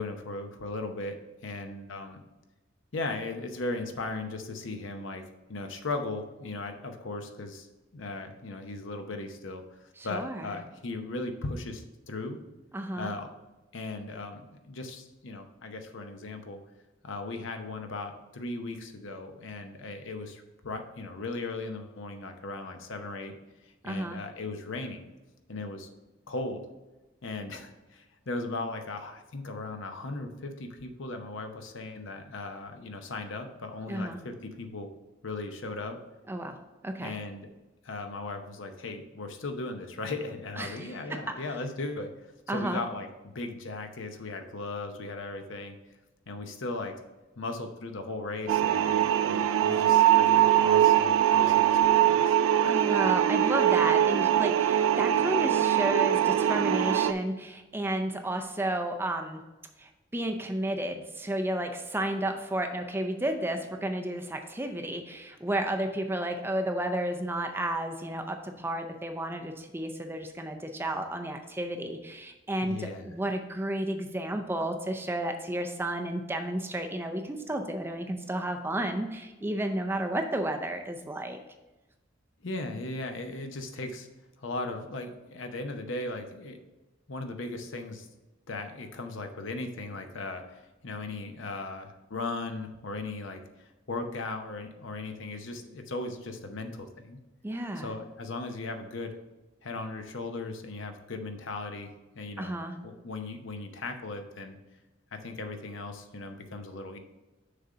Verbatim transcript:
doing it for for a little bit, and um, yeah, it, it's very inspiring just to see him like you know struggle. You know, I, of course, because uh, you know he's a little bitty still, but uh, Sure. he really pushes through. Uh-huh. Uh, and um, just you know, I guess for an example, uh, we had one about three weeks ago, and it, it was right, you know really early in the morning, like around like seven or eight, and Uh-huh. uh, it was raining and it was cold, and there was about like a, I think around one hundred fifty people that my wife was saying that uh, you know signed up, but only Uh-huh. like fifty people really showed up. Oh, wow. Okay. And uh, my wife was like, "Hey, we're still doing this, right?" And I was like, "Yeah, yeah, yeah, let's do it." So we Uh-huh. got like big jackets, we had gloves, we had everything, and we still like muscled through the whole race, and it was just like an awesome, awesome experience. Oh, wow. I love that. And like that kind of shows determination and also um, being committed. So you're like signed up for it. And okay, we did this. We're going to do this activity where other people are like, oh, the weather is not as, you know, up to par that they wanted it to be. So they're just going to ditch out on the activity. And Yeah, what a great example to show that to your son and demonstrate, you know, we can still do it and we can still have fun, even no matter what the weather is like. yeah, yeah, yeah. It, it just takes a lot of like at the end of the day, like it, one of the biggest things that it comes like with anything, like uh, you know, any uh, run or any like workout or any- or anything. It's just it's always just a mental thing. Yeah. So as long as you have a good head on your shoulders and you have good mentality, and you know Uh-huh. w- when you when you tackle it, then I think everything else you know becomes a little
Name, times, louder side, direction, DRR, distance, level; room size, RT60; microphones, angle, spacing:
voice 1, 0.0-2.2 2.9-5.2 5.5-7.7 7.9-12.4 13.0-13.3 13.7-16.6 17.0-23.3 23.6-25.1 25.5-25.9 26.3-26.6 27.2-34.9 35.2-36.0 37.0-37.5 37.8-42.1 42.5-45.8 46.3-47.0 47.4-51.7 52.0-52.4 72.6-73.1 82.4-84.1 84.4-86.6 87.1-88.1 88.5-97.2 97.8-99.1 99.6-102.6 102.8-104.6 105.1-107.0, left 2 dB, 65° left, 6 dB, 0.8 m, -37 dB
voice 2, 10.0-10.5 12.7-13.1 23.8-24.2 33.9-34.2 36.3-36.6 36.8-37.1 40.6-40.9 42.5-42.8 52.6-59.4 59.8-81.4 97.4-97.9 102.4-102.8, right 1 dB, 10° right, 5 dB, 0.5 m, -32 dB
sound 1, 48.5-57.1, right 11 dB, 80° right, 0.3 m, -22 dB
6.6 x 3.8 x 5.5 m, 1.1 s
head